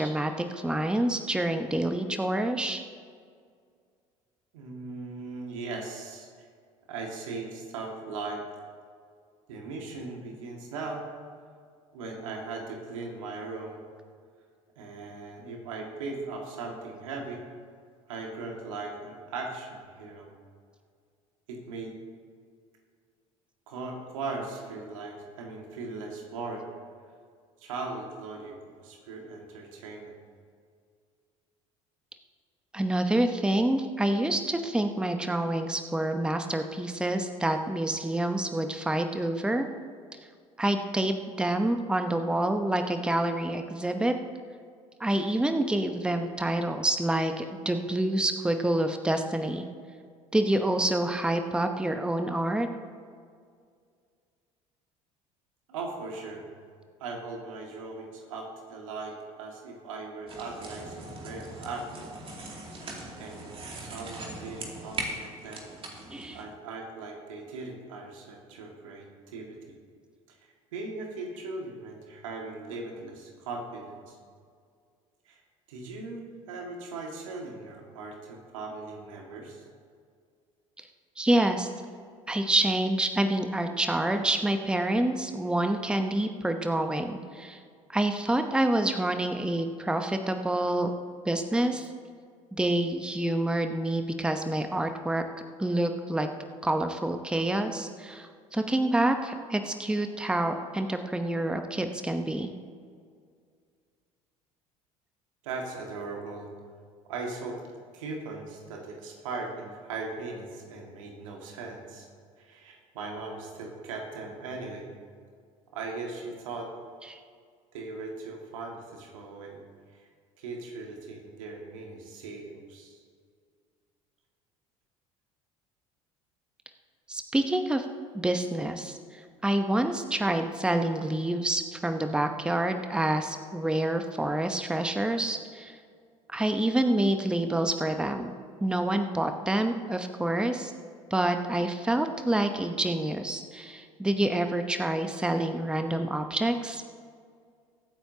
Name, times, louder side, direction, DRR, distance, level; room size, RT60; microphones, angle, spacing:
voice 1, 0.0-2.8 32.7-39.7 40.6-44.1 45.0-49.6 50.3-52.7 66.1-66.4 81.2-81.7 82.3-87.6 87.9-90.9 91.2-91.9 92.6-95.2 95.6-96.3 96.6-102.5 117.1-117.2 127.1-127.8 128.1-135.8 136.3-138.3 138.6-140.7 141.1-146.8, right 1 dB, 5° right, 7 dB, 0.9 m, -27 dB
voice 2, 4.5-6.5 6.9-8.4 9.5-11.1 11.9-13.8 14.8-17.4 18.1-20.3 21.5-21.9 23.7-26.7 27.6-30.2 55.7-56.5 57.0-62.1 62.7-62.8 63.2-63.5 63.8-65.7 66.3-69.6 70.3-74.2 75.3-75.4 75.7-79.6 105.4-106.5 107.1-107.6 107.9-112.1 112.4-114.9 115.7-116.7 117.7-119.6 119.9-120.1 120.4-123.0, right 3 dB, 70° right, 1 dB, 2.0 m, -39 dB
sound 1, 60.3-66.4, right 2 dB, 30° right, 2.5 m, -40 dB
22.5 x 8.9 x 2.8 m, 2.1 s
figure-of-eight pair, 65°, 17 cm